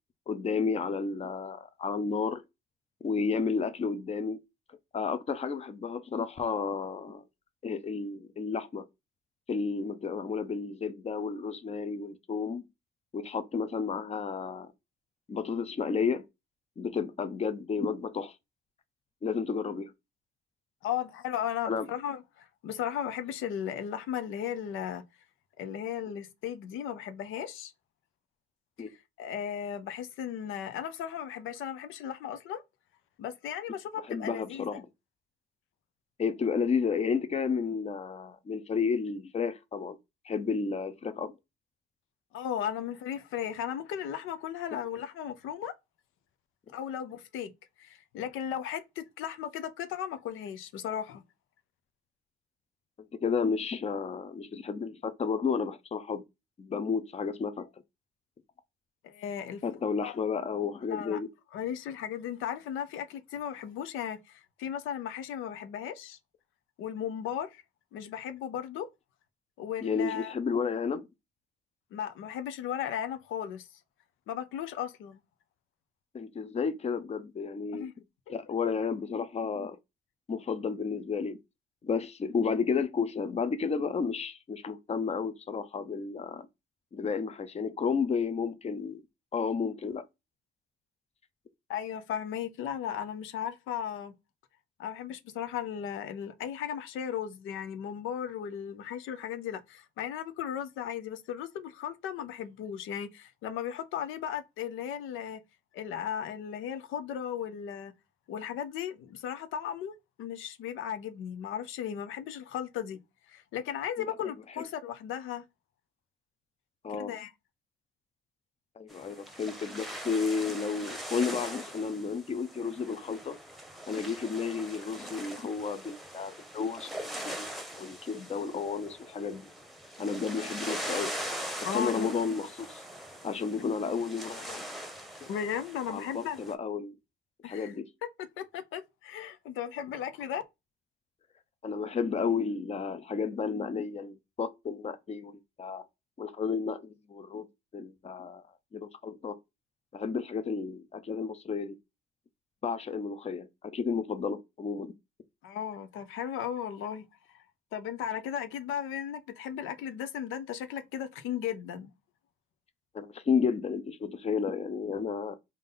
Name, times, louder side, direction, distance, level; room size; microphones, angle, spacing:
voice 1, 0.3-2.4 3.0-4.4 4.9-7.2 7.6-8.8 9.5-12.6 13.1-14.7 15.3-16.2 16.8-18.3 19.2-19.9 21.7-21.9 28.8-28.9 34.1-34.8 36.2-40.0 40.2-41.3 53.2-56.2 56.6-57.7 59.6-61.3 69.8-71.1 76.1-77.9 78.3-79.8 80.3-81.4 81.8-86.5 86.9-89.0 89.3-90.0 114.6-114.7 116.8-117.1 118.8-123.4 123.9-129.5 130.0-131.1 131.7-132.8 133.2-134.6 135.9-136.9 137.4-137.9 141.6-145.8 146.2-147.5 147.7-148.4 148.7-149.4 149.9-151.8 152.6-154.9 162.9-165.4, left 5 dB, 30° left, 0.6 m, -32 dB
voice 2, 20.8-25.0 25.6-27.7 28.8-28.9 29.2-32.6 33.2-34.8 42.3-45.7 46.7-47.5 47.8-51.2 59.0-59.6 60.0-60.2 60.9-61.2 61.5-66.2 66.8-67.6 67.9-68.9 69.6-70.3 71.9-73.7 74.3-75.2 77.7-77.9 78.3-78.4 91.7-94.1 94.8-105.4 105.7-107.9 108.3-113.0 113.3-115.4 116.9-117.3 131.6-132.1 135.3-136.4 137.4-137.7 138.4-140.4 155.4-157.0 157.3-157.4 157.7-161.9, left 9 dB, 90° left, 0.6 m, -36 dB
sound 1, 118.9-136.5, equal, ahead, 0.9 m, -41 dB
3.6 x 2.6 x 3.7 m
cardioid pair, 90°, 20 cm